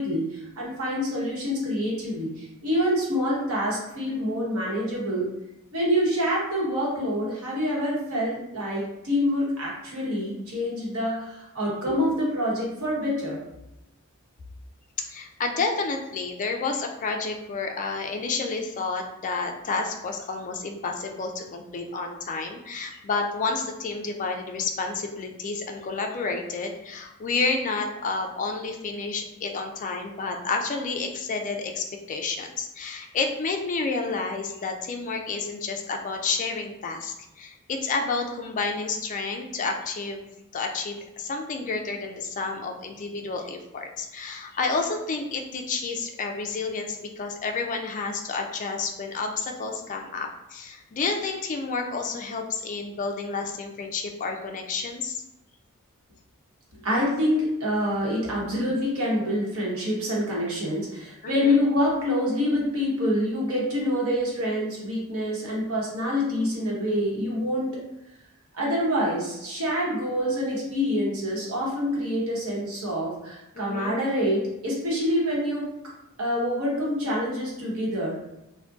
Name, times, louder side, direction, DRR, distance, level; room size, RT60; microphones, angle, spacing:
voice 1, 0.0-5.3 5.7-13.4 56.8-67.7 68.5-75.7 76.2-78.2, equal, 75° right, -4 dB, 1.0 m, -26 dB
voice 2, 15.0-40.2 40.5-55.2 61.2-61.6 73.5-74.0, left 4 dB, 35° left, 3 dB, 0.3 m, -30 dB
2.6 x 2.1 x 3.4 m, 0.91 s
head